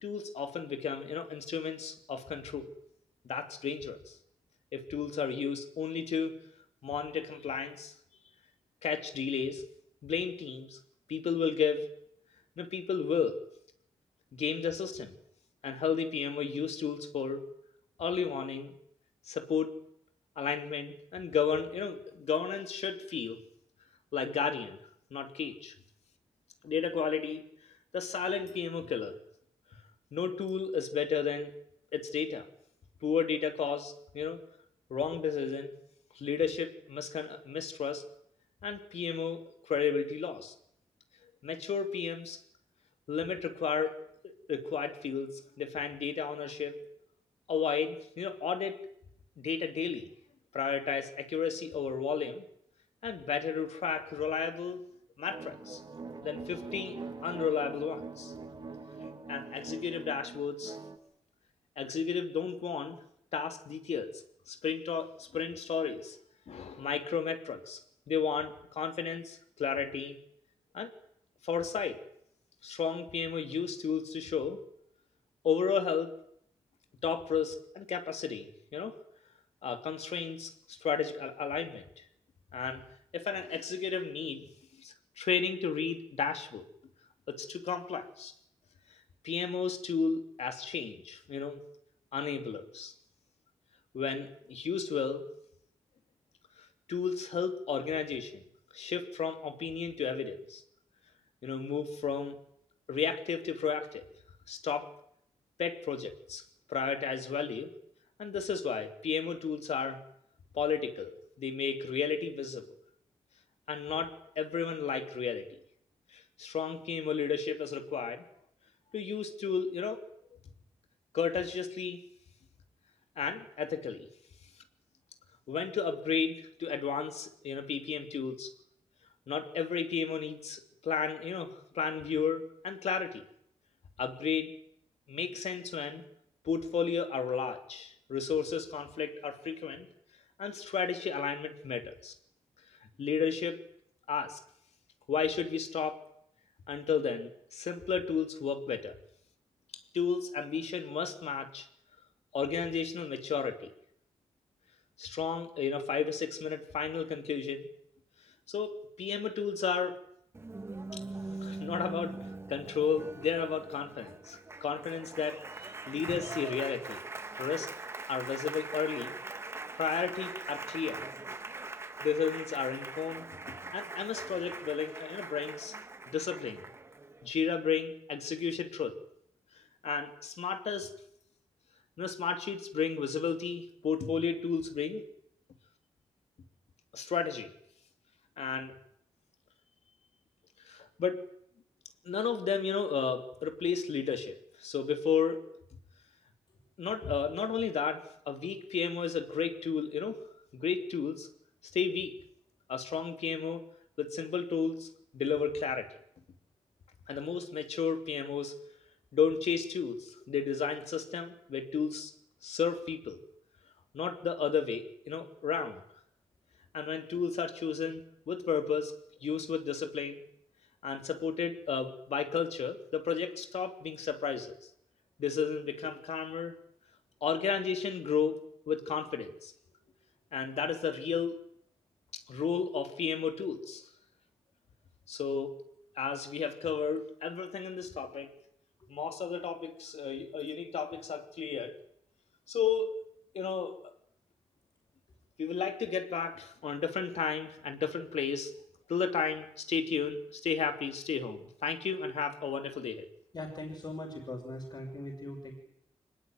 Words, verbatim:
Tools often become, you know, instruments of control. That's dangerous. If tools are used only to monitor compliance, catch delays, blame teams, people will give, you know, people will game the system. And healthy P M O use tools for early warning, support, alignment, and govern. You know, governance should feel like guardian, not cage. Data quality, the silent P M O killer. No tool is better than its data. Poor data cause, you know, wrong decision, leadership miscon- mistrust, and P M O credibility loss. Mature P Ms limit require, required fields, define data ownership, avoid, you know, audit data daily, prioritize accuracy over volume, and better to track reliable metrics than fifty unreliable ones. And executive dashboards, executive don't want task details, sprint, or, sprint stories, micrometrics. They want confidence, clarity, and foresight. Strong P M O use tools to show overall health, top risk, and capacity. You know, uh, constraints, strategic al- alignment. And if an executive needs training to read dashboard, it's too complex. P M O's tool as change. You know, enablers. When used well, tools help organization shift from opinion to evidence, you know, move from reactive to proactive, stop pet projects, prioritize value. And this is why P M O tools are political. They make reality visible, and not everyone like reality. Strong P M O leadership is required to use tool, you know, courteously and ethically. When to upgrade to advanced, you know, P P M tools. Not every P M O needs plan, you know, plan viewer and clarity. Upgrade makes sense when portfolio are large, resources conflict are frequent, and strategy alignment matters. Leadership asks, why should we stop? Until then, simpler tools work better. Tools ambition must match organizational maturity. Strong, you know, five to six minute final conclusion. So P M O tools are not about control, they're about confidence. Confidence that leaders see reality, risks are visible early, priorities are clear, decisions are informed, and M S Project Billing, you know, brings discipline. Jira bring execution truth, and smartest, you know, smart sheets bring visibility, portfolio tools bring strategy, and but none of them, you know, uh, replace leadership. So before, not uh, not only that, a weak P M O is a great tool. You know, great tools stay weak. A strong P M O with simple tools deliver clarity. And the most mature P M Os don't chase tools. They design system where tools serve people, not the other way, you know, round. And when tools are chosen with purpose, used with discipline, and supported uh, by culture, the project stop being surprises. Decisions become calmer, organization grow with confidence. And that is the real role of P M O tools. So, as we have covered everything in this topic, most of the topics, uh, uh, unique topics are cleared. So, you know, we would like to get back on different time and different place. Till the time, stay tuned, stay happy, stay home. Thank you and have a wonderful day ahead. Yeah, thank you so much. It was nice connecting with you. Take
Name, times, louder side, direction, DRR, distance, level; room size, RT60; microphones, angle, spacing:
voice 1, 0.0-2.7 3.2-4.2 4.7-6.3 6.8-7.9 8.8-9.6 10.0-10.8 11.1-11.9 12.6-13.4 14.3-15.1 15.6-17.5 18.0-18.7 19.3-19.8 20.4-23.4 24.1-24.8 25.1-25.7 26.6-27.4 27.9-29.2 30.1-31.5 31.9-32.5 33.0-34.4 34.9-35.8 36.1-38.0 38.6-40.5 41.4-42.4 43.1-46.8 47.5-48.8 49.4-50.1 50.5-52.4 53.0-54.8 55.2-55.8 56.2-56.9 57.2-58.3 59.3-60.8 61.8-63.0 63.3-64.2 64.5-66.2 66.5-67.8 68.1-70.2 70.7-70.9 71.4-72.0 72.6-74.6 75.4-76.1 77.0-79.0 79.6-81.8 82.5-82.8 83.1-84.5 84.8-86.6 87.3-88.3 89.2-91.6 92.1-92.9 93.9-95.3 96.9-98.4 98.7-100.6 101.4-102.4 102.9-104.0 104.5-104.9 105.6-106.4 106.7-107.7 108.2-110.0 110.5-112.6 113.7-115.5 116.1-118.2 118.9-120.0 121.1-122.0 123.2-124.1 125.5-128.5 129.3-133.2 134.0-134.5 135.1-136.0 136.4-139.9 140.4-142.1 143.0-143.6 144.1-144.4 145.1-146.0 146.7-148.9 149.9-151.7 152.3-153.7 155.0-157.7 158.5-160.0 161.4-162.2 162.5-167.0 167.4-167.7 168.1-169.1 169.8-171.1 172.0-173.3 173.7-175.7 176.1-176.6 177.2-178.9 179.8-180.9 182.0-185.0 186.9-187.5 188.4-188.7 190.7-191.2 192.0-195.5 196.8-200.2 200.5-201.3 201.7-202.1 202.7-203.6 204.0-204.9 205.1-205.9 207.1-208.6 209.1-212.1 212.4-213.2 213.9-215.8 216.7-218.9 219.2-220.2 220.8-224.5 225.2-226.5 227.2-229.5 230.3-231.4 232.1-233.8 235.1-235.6 236.0-238.4 238.9-241.8 242.5-243.0 243.3-243.8 245.4-248.5 248.9-253.1, left 6 dB, 85° left, 6 dB, 3.0 m, -33 dB
sound 1, 55.3-61.0, right 4 dB, 45° right, 2.9 m, -44 dB
Applause, 160.3-177.3, right 3 dB, 25° right, 1.9 m, -42 dB
voice 2, 253.3-255.5, left 1 dB, 40° left, 1 dB, 6.6 m, -40 dB
26.0 x 20.5 x 9.5 m, 0.72 s
wide cardioid pair, 130°, 11 cm